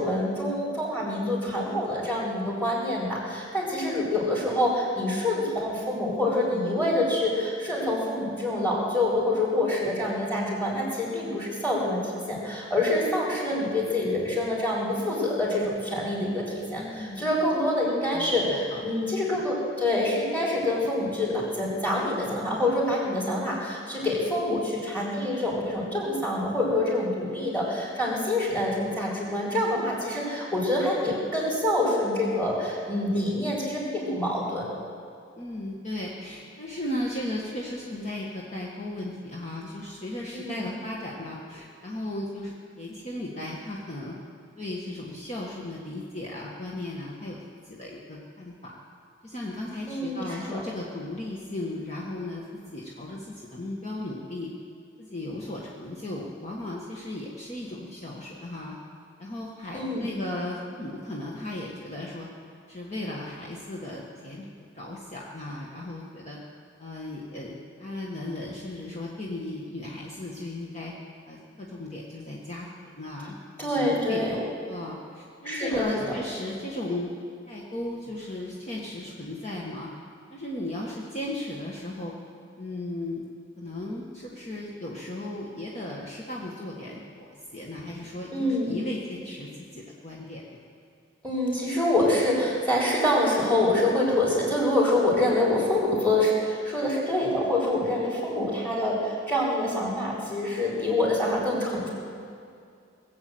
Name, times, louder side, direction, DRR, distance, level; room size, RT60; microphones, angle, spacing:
voice 1, 0.0-34.6 40.3-40.6 49.9-50.2 50.5-50.6 59.7-60.1 73.6-74.4 75.4-76.0 88.3-88.8 91.2-101.9, left 1 dB, 10° left, -5 dB, 4.1 m, -26 dB
voice 2, 16.7-17.3 18.1-18.9 19.3-19.4 35.3-44.1 44.6-47.4 47.6-48.7 49.2-52.4 52.7-54.5 55.0-58.7 59.2-62.3 62.7-64.5 64.7-66.4 66.8-70.9 71.2-72.7 73.0-77.1 77.5-79.9 80.3-82.1 82.6-83.2 83.6-90.4, left 1 dB, 35° left, -3 dB, 1.5 m, -36 dB
20.0 x 8.0 x 7.8 m, 2.3 s
head